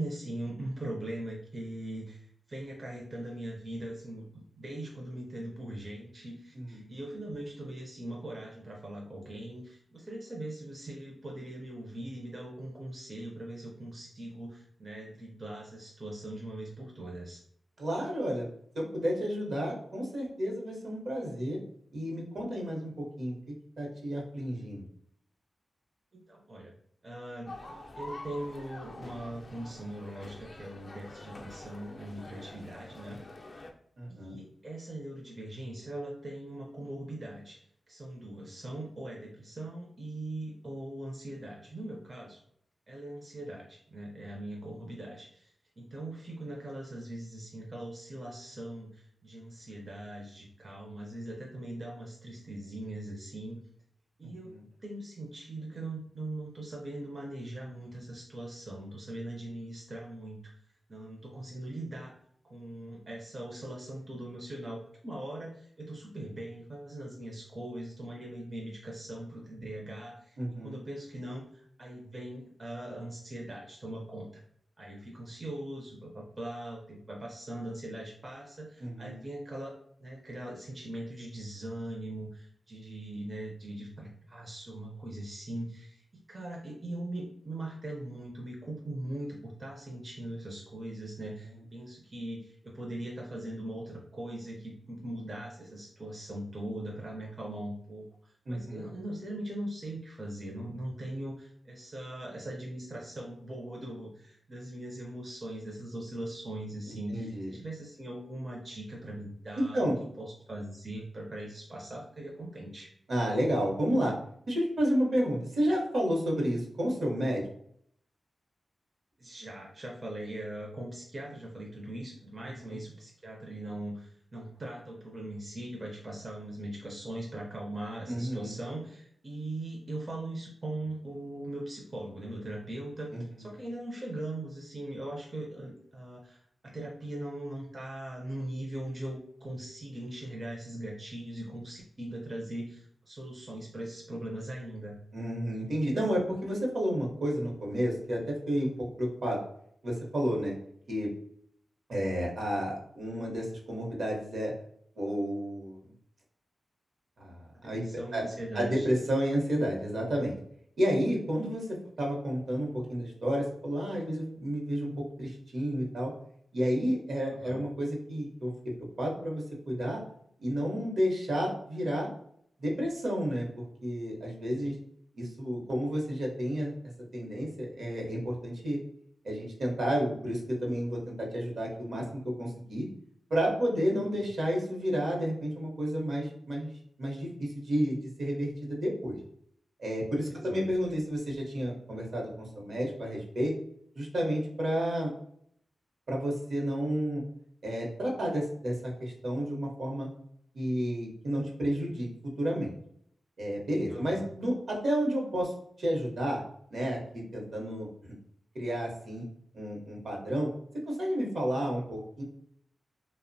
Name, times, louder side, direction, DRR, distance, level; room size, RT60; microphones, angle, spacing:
voice 1, 0.0-2.2 2.5-4.3 4.6-17.4 26.1-26.7 27.0-27.5 28.0-33.2 34.1-37.6 37.9-42.4 42.9-45.5 45.8-53.6 54.2-54.5 54.8-60.4 60.9-62.1 62.4-74.3 74.8-79.7 80.0-86.0 86.3-109.8 110.2-112.9 119.2-145.0 157.5-158.9 167.3-167.6 190.3-190.6 203.9-204.3, right 1 dB, 40° right, -1 dB, 0.5 m, -40 dB
voice 2, 17.8-18.5 18.7-21.6 21.9-23.3 23.8-24.8 34.0-34.4 54.2-54.6 70.4-70.8 78.8-79.2 91.4-91.6 98.5-98.9 106.9-107.5 109.5-110.0 113.1-114.1 114.5-117.4 122.6-122.8 128.1-128.5 133.1-133.2 145.1-149.4 149.8-150.5 150.9-151.1 151.9-154.5 155.0-155.8 157.2-158.3 158.5-160.4 160.8-166.1 166.5-168.5 169.0-170.0 170.4-172.1 172.6-173.5 173.8-174.7 175.2-176.7 177.1-178.8 179.2-182.9 183.3-186.7 187.0-189.2 189.8-193.5 194.0-195.1 196.1-197.2 197.6-200.1 200.5-202.7 203.4-205.5 205.8-206.4 206.7-208.1 208.5-209.2 209.5-210.5 210.8-212.2, equal, 75° right, -1 dB, 0.8 m, -31 dB
sound 1, 27.5-33.7, left 2 dB, 45° left, 0.3 m, -46 dB
2.8 x 2.0 x 2.5 m, 0.67 s
wide cardioid pair, 80°, 0 cm